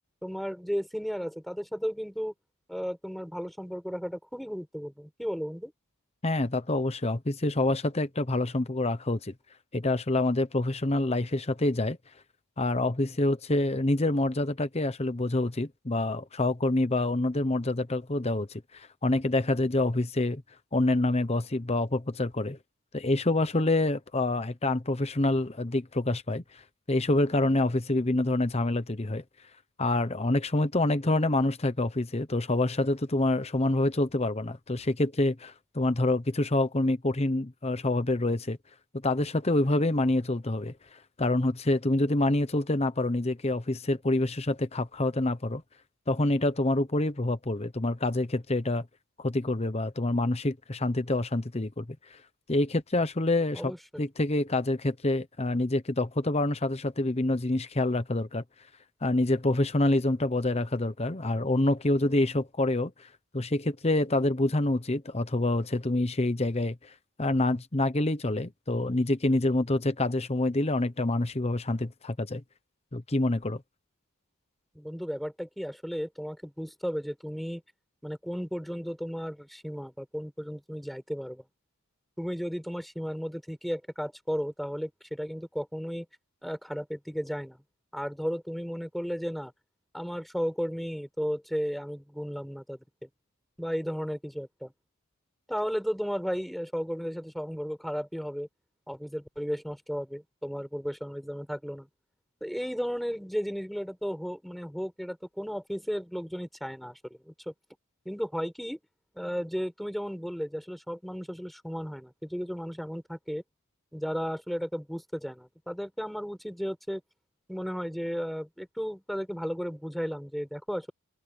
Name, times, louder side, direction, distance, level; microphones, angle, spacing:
voice 1, 0.2-2.3 2.7-5.7 53.5-54.0 74.7-77.6 78.0-81.4 82.2-86.1 86.4-87.6 87.9-89.5 89.9-93.1 93.6-94.7 95.5-98.5 98.9-101.9 102.4-107.0 107.2-107.5 108.0-108.8 109.1-113.4 113.9-117.0 117.5-120.9, equal, ahead, 6.4 m, -34 dB
voice 2, 6.2-9.3 9.7-12.0 12.6-20.4 20.7-22.6 22.9-26.6 26.9-29.2 29.8-38.6 39.0-45.6 46.1-48.9 49.2-52.2 52.5-53.7 54.0-58.4 59.0-63.1 63.3-66.9 67.2-72.4 72.9-73.6, left 2 dB, 30° left, 0.9 m, -27 dB
head